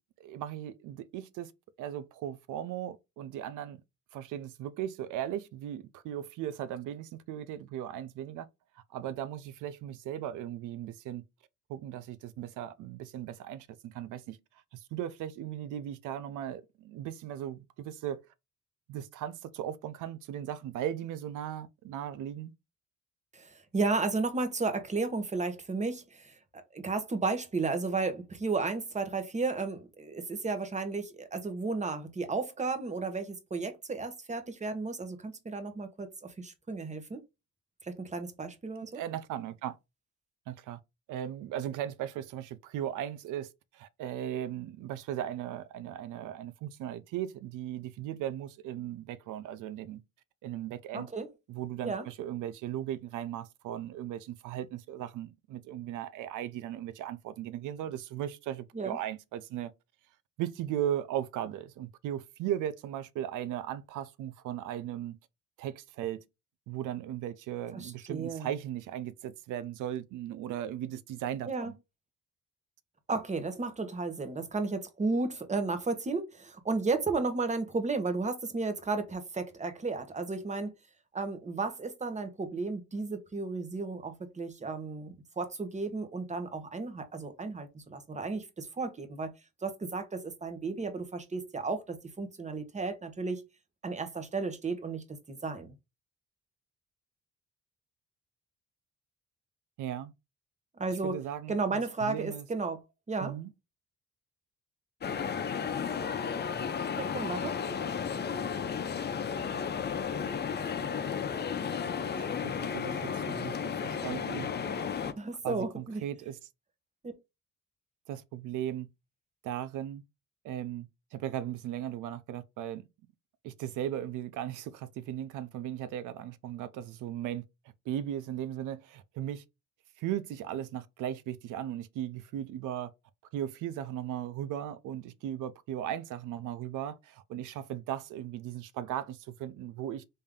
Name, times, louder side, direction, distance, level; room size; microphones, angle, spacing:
voice 1, 0.2-1.5 1.8-3.8 4.1-8.5 8.8-11.2 11.7-14.4 14.7-18.2 18.9-22.5 38.8-39.8 40.5-40.8 41.1-50.0 50.4-51.1 51.5-59.7 60.4-65.2 65.6-66.2 66.7-71.7 99.8-100.1 101.0-102.5 103.2-103.5 112.2-114.5 115.4-116.4 118.1-118.9 119.4-120.0 120.4-122.9 123.4-127.4 127.9-129.4 130.0-132.9 133.3-140.0, right 11 dB, 85° right, 0.5 m, -37 dB
voice 2, 23.3-37.2 37.8-39.0 50.9-51.3 51.8-52.1 58.7-59.0 67.7-68.5 71.5-71.7 73.1-80.7 81.1-89.3 89.6-93.4 93.8-95.7 100.8-101.2 101.5-102.8 103.1-103.4 106.9-107.6 115.2-116.0, right 3 dB, 25° right, 0.9 m, -33 dB
sound 1, 105.0-115.1, left 6 dB, 35° left, 0.6 m, -33 dB
3.5 x 2.7 x 3.6 m
cardioid pair, 90°, 30 cm